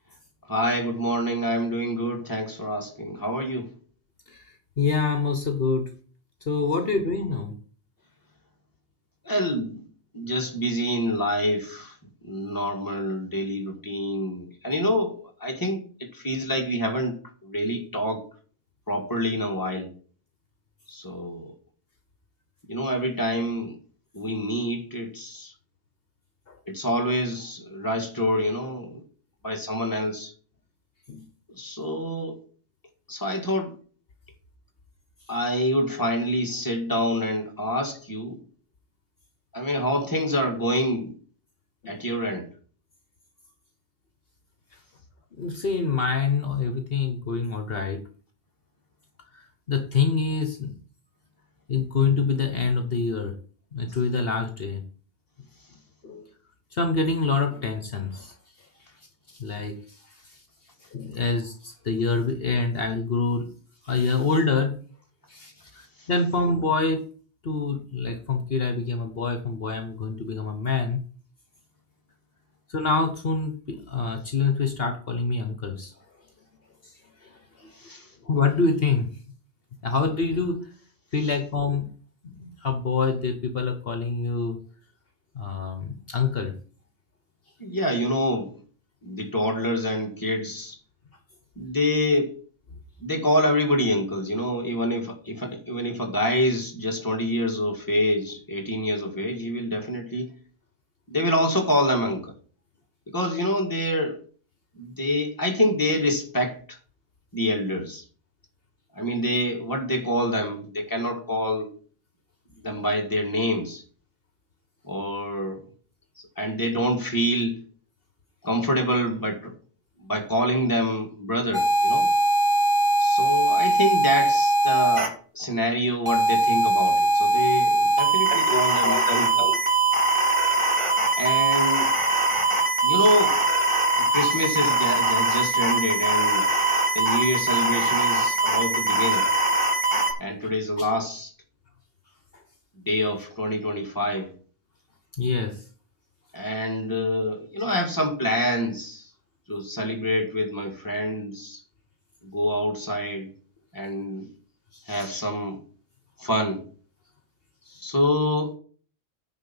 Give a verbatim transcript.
Hi, good morning. I'm doing good. Thanks for asking. How are you? Yeah, I'm also good. So, what are you doing now? Well, just busy in life, normal daily routine. And you know, I think it feels like we haven't really talked properly in a while. So, you know, every time we meet, it's it's always rushed or, you know, by someone else. So, so I thought I would finally sit down and ask you, I mean, how things are going at your end. See, in mine, everything is going all right. The thing is, it's going to be the end of the year. It will be the last day. So, I'm getting a lot of tensions. Like, as the year will end, I will grow a year older. Then, from boy to, like, from kid, I became a boy. From boy, I'm going to become a man. So, now soon, uh, children will start calling me uncles. What do you think? How do you feel like from a boy the people are calling you um, uncle? Yeah, you know, the toddlers and kids, they they call everybody uncles, you know, even if if even if a guy is just twenty years of age, eighteen years of age, he will definitely they will also call them uncle because you know they're they I think they respect the elders. I mean, they what they call them, they cannot call them by their names, or and they don't feel comfortable but by calling them brother, you know. So I think that's the scenario what they think about it, so they definitely call them uncle. And you know, Christmas is ju- has just ended and the new year celebration is about to begin, and today is the last day of twenty twenty-five. Yes. And uh, you know, I have some plans to celebrate with my friends, go outside and have some fun. So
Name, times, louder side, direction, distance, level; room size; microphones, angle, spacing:
voice 1, 0.5-3.7 9.2-9.8 10.1-12.0 12.2-17.2 17.4-18.3 18.9-19.9 20.9-21.5 22.7-23.8 24.1-25.5 26.7-29.0 29.4-30.3 31.5-32.4 33.1-33.7 35.3-38.4 39.5-41.1 41.9-42.5 66.0-66.1 77.8-78.1 87.6-88.6 89.0-90.8 91.6-92.3 93.0-100.3 101.1-102.3 103.1-104.2 104.7-106.8 107.3-108.0 109.0-111.7 112.6-113.8 114.8-115.6 116.2-117.6 118.4-119.5 120.0-122.1 123.0-129.3 131.2-131.9 132.8-133.4 134.0-136.5 136.9-139.3 140.2-141.3 142.8-144.3 146.3-149.1 149.5-151.6 152.2-153.3 153.7-154.3 154.8-155.6 156.2-156.6 157.7-158.6, equal, 20° left, 1.9 m, -26 dB
voice 2, 4.8-5.9 6.5-7.5 31.1-31.2 45.4-48.0 49.7-50.7 51.7-53.3 53.7-54.8 56.0-56.2 56.7-58.3 59.3-59.8 60.9-63.5 63.8-64.7 65.3-67.0 67.4-71.0 72.7-75.9 77.6-77.7 78.2-79.1 79.8-80.6 81.1-81.9 82.2-84.6 85.3-86.5 128.3-129.6 140.8-140.9 145.2-145.6 154.7-154.8, left 4 dB, 60° left, 1.3 m, -26 dB
sound 1, 121.5-125.1 126.1-140.1, right 2 dB, 25° right, 2.8 m, -21 dB
9.8 x 4.2 x 7.1 m
omnidirectional pair, 1.1 m